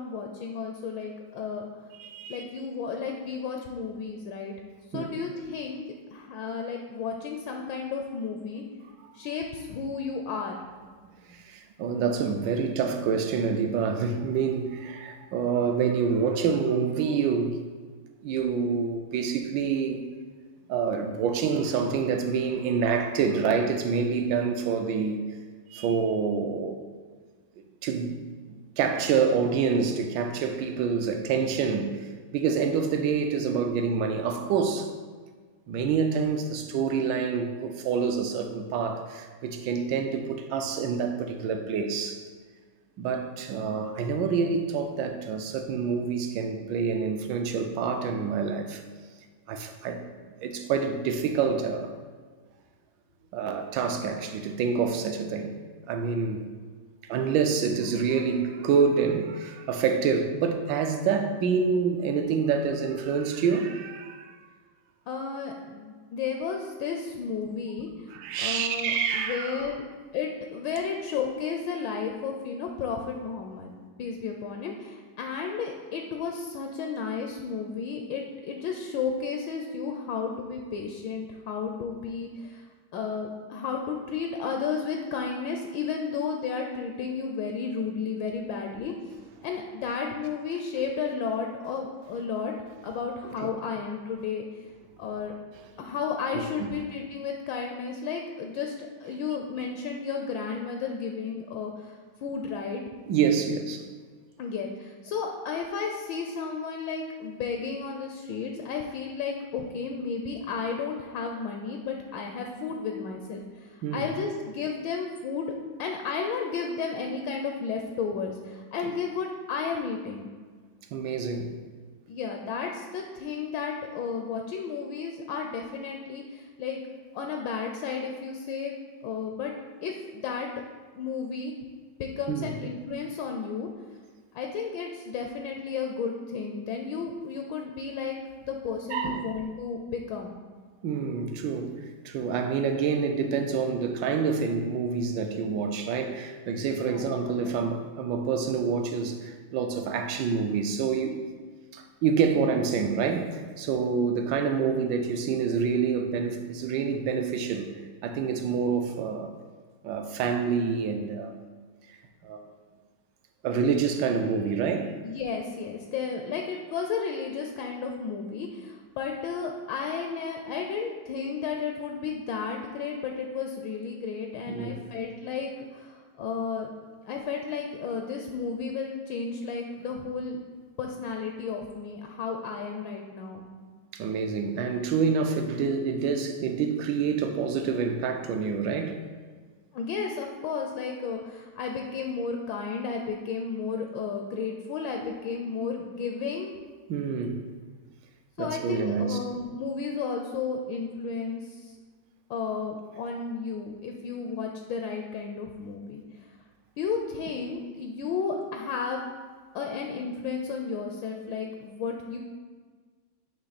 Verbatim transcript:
watching also, like uh, like you wa- like we watch movies, right? So do you Hmm. think uh, like watching some kind of movie shapes who you are? Oh, that's a very tough question, Adiba. I mean, uh, when you watch a movie, you you basically uh, watching something that's being enacted, right? It's mainly done for the for to capture audience, to capture people's attention, because end of the day, it is about getting money. Of course, many a times the storyline follows a certain path, which can tend to put us in that particular place. But uh, I never really thought that uh, certain movies can play an influential part in my life. I've, I, it's quite a difficult uh, uh, task actually to think of such a thing. I mean, unless it is really good and effective. But has that been anything that has influenced you? uh there was this movie uh where it where it showcased the life of, you know, Prophet Muhammad, peace be upon him. And it was such a nice movie. It it just showcases you how to be patient, how to be uh, how to treat others with kindness even though they are treating you very rudely, very badly. And that movie shaped a lot of a lot about how I am today, or how I should be treating with kindness. Like, just you mentioned your grandmother giving uh, food, right? Yes, yes. Yes. So if I see someone like begging on the streets, I feel like, okay, maybe I don't have money, but I have food with myself. I'll Hmm. just give them food, and I'll not give them any kind of leftovers. I'll give what I am eating. Amazing. Yeah, that's the thing, that uh, watching movies are definitely like on a bad side, if you say, uh, but if that movie becomes an influence on you, I think it's definitely a good thing. Then you you could be like the person you want to become. Mm, true, true. I mean, again, it depends on the kind of in movies that you watch, right? Like, say, for Yeah. example, if I'm, I'm a person who watches lots of action movies, so you you get what I'm saying, right? So the kind of movie that you've seen is really a benef- is really beneficial. I think it's more of uh, uh, family and uh, a religious kind of movie, right? Yes, yes. There, like, it was a religious kind of movie, but uh, I ne- I didn't think that it would be that great, but it was really great, and I felt like, uh, I felt like uh, this movie will change like the whole personality of me, how I am right now. Amazing. And true enough, it did, it does it did create a positive impact on you, right? Yes, of course. Like, uh, I became more kind, I became more uh, grateful, I became more giving. Hmm. So I That's really think nice. um, movies also influence uh, on you if you watch the right kind of movie. Do you think you have uh, an influence on yourself, like what you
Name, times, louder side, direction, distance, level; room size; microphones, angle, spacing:
voice 1, 0.0-1.7 2.3-4.5 4.9-5.8 6.1-8.6 9.1-10.6 54.0-54.1 65.1-69.8 70.1-73.7 74.0-89.1 89.4-92.5 92.8-94.7 95.0-95.3 95.8-102.8 104.4-115.5 115.8-120.3 122.1-126.8 127.1-128.8 129.0-129.5 129.8-130.5 131.0-131.5 132.0-133.7 134.3-138.2 138.4-140.4 146.8-147.7 165.0-176.7 177.0-180.4 180.8-183.4 189.7-196.5 198.4-201.8 202.3-206.3 206.8-209.1 209.5-212.2, left 5 dB, 75° left, 1.2 m, -33 dB
voice 2, 2.0-2.4 4.9-5.1 11.3-17.6 18.2-20.0 20.7-25.2 25.7-26.8 27.8-28.2 28.5-32.1 32.3-34.9 35.7-42.3 43.0-48.8 49.5-50.0 50.4-51.9 53.3-55.5 55.9-56.4 57.0-64.3 68.1-69.7 93.4-93.5 96.6-96.7 103.1-103.9 113.8-114.1 120.9-121.6 132.3-132.5 138.9-139.3 140.8-151.3 151.7-157.7 158.0-159.3 159.8-161.3 162.2-162.4 163.4-164.9 174.5-174.8 183.9-189.0 196.9-197.4 198.4-199.2, right 6 dB, 75° right, 1.2 m, -27 dB
8.8 x 3.0 x 4.1 m
omnidirectional pair, 2.2 m